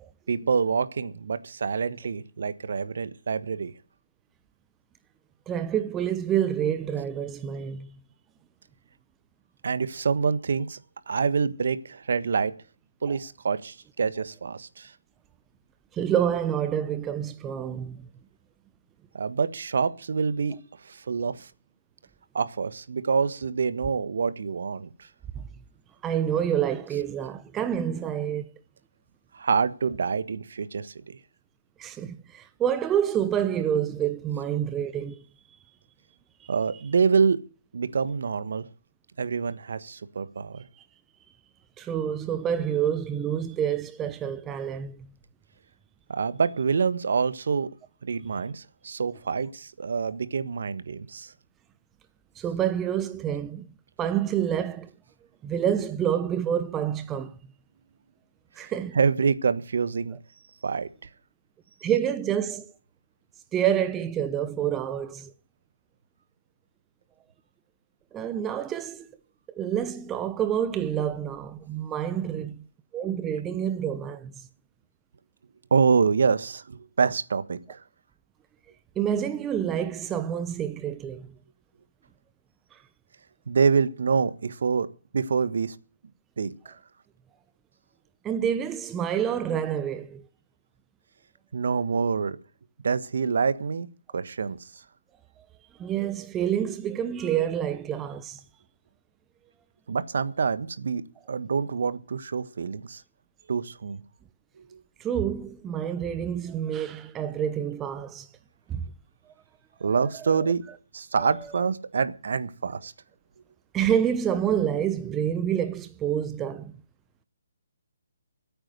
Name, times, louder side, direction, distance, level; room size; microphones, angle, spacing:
voice 1, 0.3-3.7 9.6-10.8 11.1-12.5 13.0-14.9 19.1-20.6 20.8-21.5 22.3-25.1 29.3-31.2 36.5-37.4 37.7-38.7 39.2-40.7 46.1-47.7 48.0-51.3 58.9-60.2 60.6-60.9 75.7-77.8 83.5-84.9 85.1-85.8 86.4-86.7 91.5-92.4 92.8-93.9 94.1-94.6 99.9-101.0 101.3-103.0 103.5-104.0 104.7-104.8 109.8-110.6 110.9-112.9, right 5 dB, 65° right, 1.5 m, -26 dB
voice 2, 5.5-7.9 13.1-13.2 15.9-18.1 25.4-25.5 26.0-28.5 31.8-35.2 41.8-45.0 52.4-53.7 54.0-54.9 55.4-57.3 58.6-59.0 61.8-62.7 63.5-65.3 68.1-69.1 69.6-72.6 72.9-74.5 79.0-81.3 82.7-82.8 88.2-90.2 95.8-98.4 105.0-108.3 108.7-108.9 109.9-110.4 111.2-111.5 113.7-116.7, right 9 dB, 15° right, 0.9 m, -28 dB
15.5 x 8.9 x 7.8 m
figure-of-eight pair, 140°, 0 cm